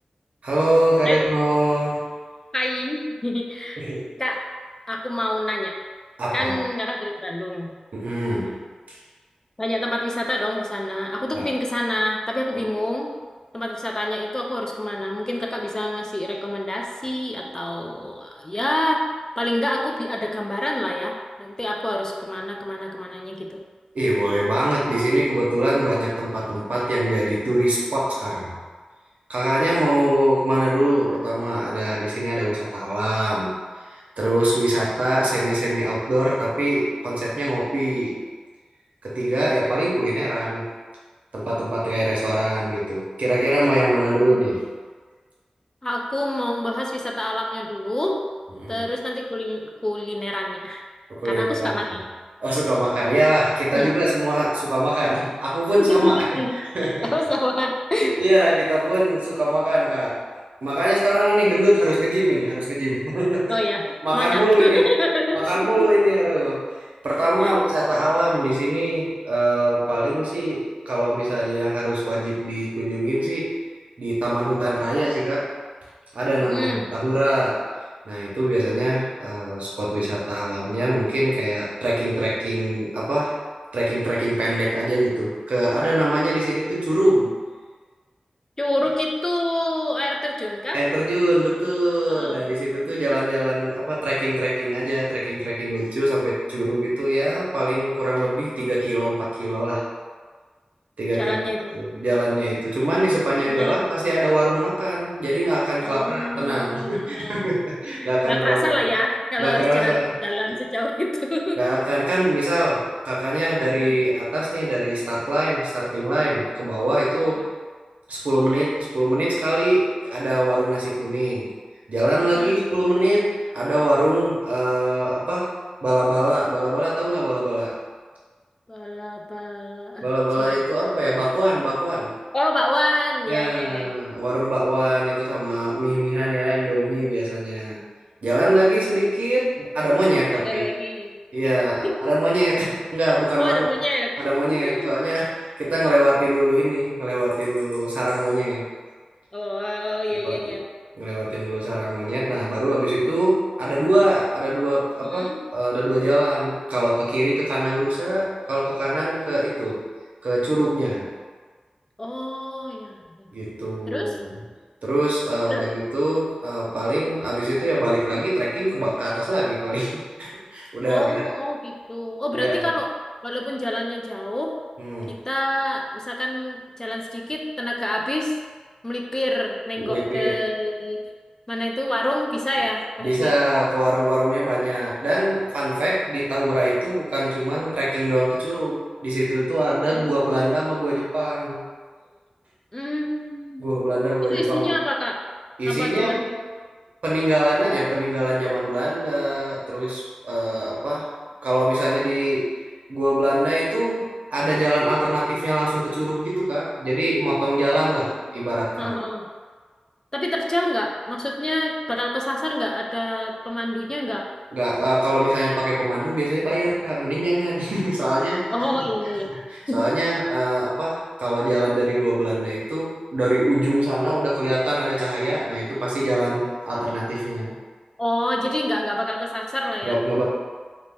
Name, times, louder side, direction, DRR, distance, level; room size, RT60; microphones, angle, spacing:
voice 1, 0.4-2.1 3.8-4.1 6.2-6.6 7.9-8.6 8.9-9.0 11.3-11.5 23.9-28.5 29.3-33.5 33.9-38.2 39.0-40.7 41.3-44.6 48.6-48.9 51.1-51.9 52.4-56.1 56.7-57.1 58.0-60.2 60.6-63.6 64.0-64.8 65.3-66.7 67.0-73.5 74.0-75.5 76.1-77.7 78.1-83.3 83.7-87.3 90.7-99.8 101.0-101.4 101.7-108.9 109.4-110.1 110.5-110.6 111.6-117.4 118.1-121.5 121.9-125.5 125.8-127.8 130.0-132.2 133.3-137.8 138.2-140.7 141.3-143.7 144.2-148.6 150.2-150.5 151.0-159.8 160.2-161.1 163.3-164.3 164.8-171.2 172.3-172.7 174.8-175.2 179.8-180.4 183.0-191.6 193.6-194.7 195.6-196.2 197.0-201.1 201.4-202.6 202.9-209.0 214.5-218.6 219.5-227.5 229.8-230.2, right 1 dB, 80° right, -5 dB, 0.7 m, -23 dB
voice 2, 2.5-3.9 4.2-4.4 4.9-5.7 6.3-7.7 9.6-13.1 13.5-19.0 19.4-23.6 44.1-44.4 45.8-48.2 48.7-50.8 51.2-52.0 53.7-53.9 55.8-56.5 57.0-58.4 63.5-65.9 67.4-67.6 76.4-76.8 88.6-90.8 92.1-92.5 101.1-101.6 103.4-104.0 105.8-107.5 108.0-111.6 113.7-114.0 117.3-117.5 122.3-122.6 128.7-130.1 130.4-130.6 132.3-133.9 140.3-141.1 141.4-141.5 141.8-142.1 143.4-144.1 144.5-145.0 149.3-150.6 155.0-155.4 162.0-163.0 163.9-164.1 165.5-165.6 170.9-172.9 173.2-174.5 175.1-178.3 178.8-181.0 181.5-183.3 189.9-190.1 192.7-193.6 194.3-195.2 195.7-196.5 207.9-208.1 208.4-208.5 208.8-209.2 210.1-214.3 218.5-219.3 219.7-219.9 228.0-230.0, left 1 dB, 25° left, 0 dB, 0.3 m, -27 dB
2.5 x 2.0 x 3.3 m, 1.5 s
wide cardioid pair, 80°, 2 cm